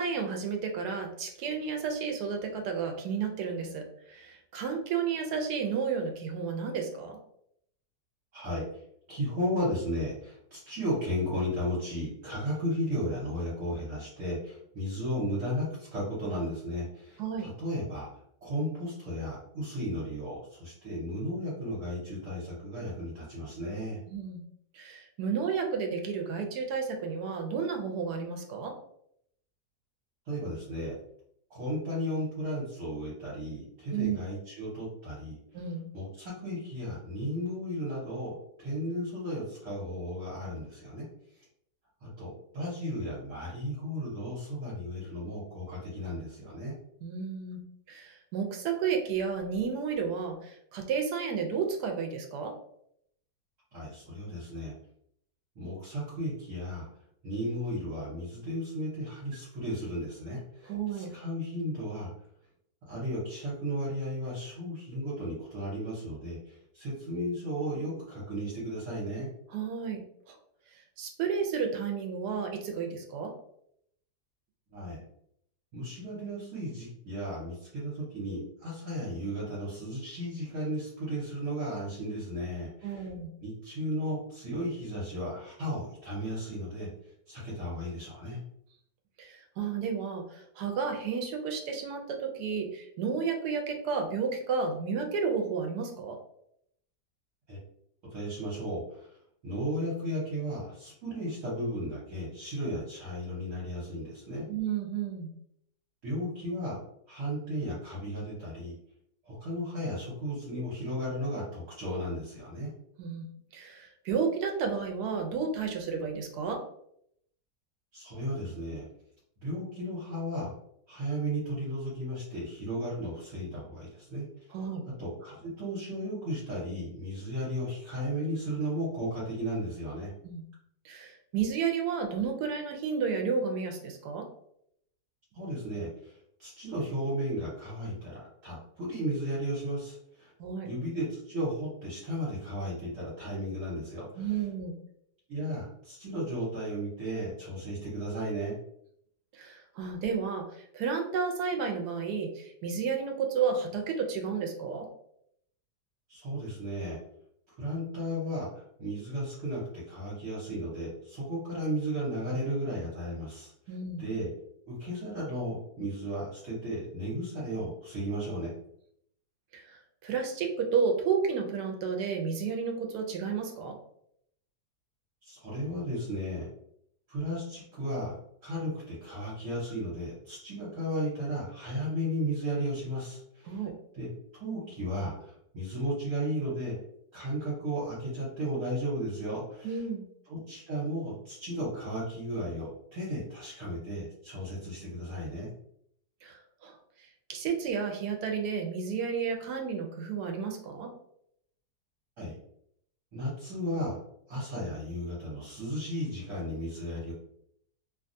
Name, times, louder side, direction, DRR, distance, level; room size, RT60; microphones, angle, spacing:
voice 1, 0.0-7.2 17.2-17.5 24.1-24.4 24.7-28.7 33.9-34.2 35.5-35.9 47.0-47.6 47.9-52.5 60.6-61.1 69.5-70.4 71.0-73.3 82.8-83.3 89.2-96.2 104.5-105.3 113.0-116.6 124.5-124.8 130.2-130.4 130.8-134.3 140.4-140.7 144.2-144.7 149.3-154.9 163.7-164.1 169.5-173.8 183.5-183.7 189.6-190.0 196.2-200.9, right 6 dB, 85° right, 3 dB, 1.2 m, -32 dB
voice 2, 8.3-8.7 9.1-18.1 18.4-24.0 30.3-31.0 31.5-35.4 35.9-41.0 42.0-46.7 53.7-54.7 55.6-56.9 57.2-62.1 62.9-69.3 74.7-75.0 75.7-83.1 83.4-86.9 87.3-88.4 97.5-97.6 98.1-99.2 99.4-104.4 106.0-106.8 107.1-108.7 109.2-112.7 117.9-118.9 119.4-120.5 120.9-124.2 125.0-130.1 135.3-140.3 140.6-144.5 145.3-148.5 156.1-157.0 157.6-164.3 164.7-168.5 175.2-176.5 177.1-178.1 178.4-183.6 183.9-186.7 187.1-189.8 190.3-195.5 202.2-202.3 203.1-204.0 204.3-207.1, equal, 70° right, -8 dB, 1.4 m, -34 dB
3.0 x 2.3 x 2.6 m, 0.71 s
omnidirectional pair, 1.7 m